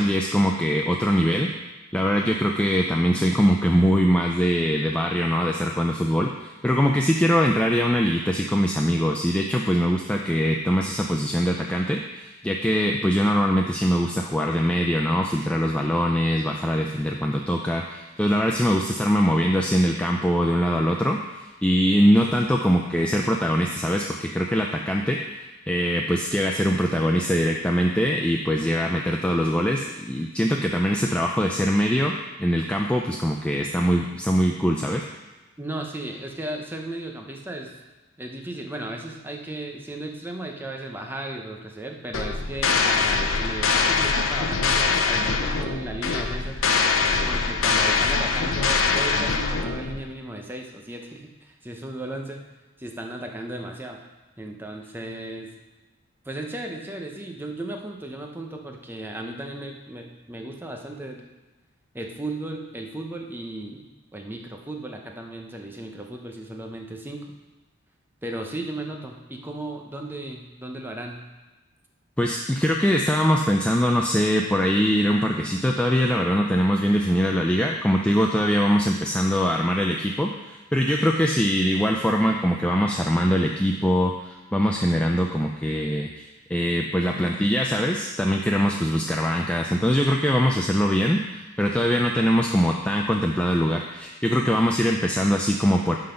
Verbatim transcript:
ya es como que otro nivel. La verdad yo creo que también soy como que muy más de, de barrio, ¿no? De estar jugando fútbol. Pero como que sí quiero entrar ya a una liguita así con mis amigos. Y de hecho pues me gusta que tomes esa posición de atacante, ya que pues yo normalmente sí me gusta jugar de medio, ¿no? Filtrar los balones, bajar a defender cuando toca. Entonces la verdad sí me gusta estarme moviendo así en el campo de un lado al otro. Y no tanto como que ser protagonista, ¿sabes? Porque creo que el atacante eh, pues llega a ser un protagonista directamente y pues llega a meter todos los goles. Y siento que también ese trabajo de ser medio en el campo pues como que está muy, está muy cool, ¿sabes? No, sí, es que ser mediocampista es, es difícil. Bueno, a veces hay que, siendo extremo, hay que a veces bajar y retroceder, pero es que en la línea de defensa, porque cuando están atacando, puede una línea mínimo de seis o siete, si es fútbol once, si están atacando demasiado. Entonces, pues es chévere, es chévere, sí, yo, yo me apunto, yo me apunto porque a mí también me, me, me gusta bastante el, el fútbol, el fútbol y o el microfútbol, acá también se le dice microfútbol si solamente cinco, pero sí, yo me noto. ¿Y cómo, dónde, dónde lo harán? Pues creo que estábamos pensando, no sé, por ahí ir a un parquecito. Todavía la verdad no tenemos bien definida la liga, como te digo, todavía vamos empezando a armar el equipo, pero yo creo que si de igual forma como que vamos armando el equipo, vamos generando como que eh, pues la plantilla, ¿sabes? También queremos pues buscar bancas, entonces yo creo que vamos a hacerlo bien, pero todavía no tenemos como tan contemplado el lugar. Yo creo que vamos a ir empezando así como por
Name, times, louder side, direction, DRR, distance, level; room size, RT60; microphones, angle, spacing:
voice 1, 0.0-1.5 1.9-32.1 32.4-35.0 72.2-96.0, equal, 5° left, 0 dB, 0.4 m, -22 dB
voice 2, 35.6-37.7 38.2-46.6 47.2-52.4 52.8-54.0 54.4-55.5 56.2-61.3 61.9-67.3 68.2-71.2, right 1 dB, 10° right, 2 dB, 0.8 m, -35 dB
sound 1, 42.1-50.0, left 4 dB, 85° left, 0.7 m, -23 dB
11.5 x 3.9 x 5.1 m, 1.1 s
head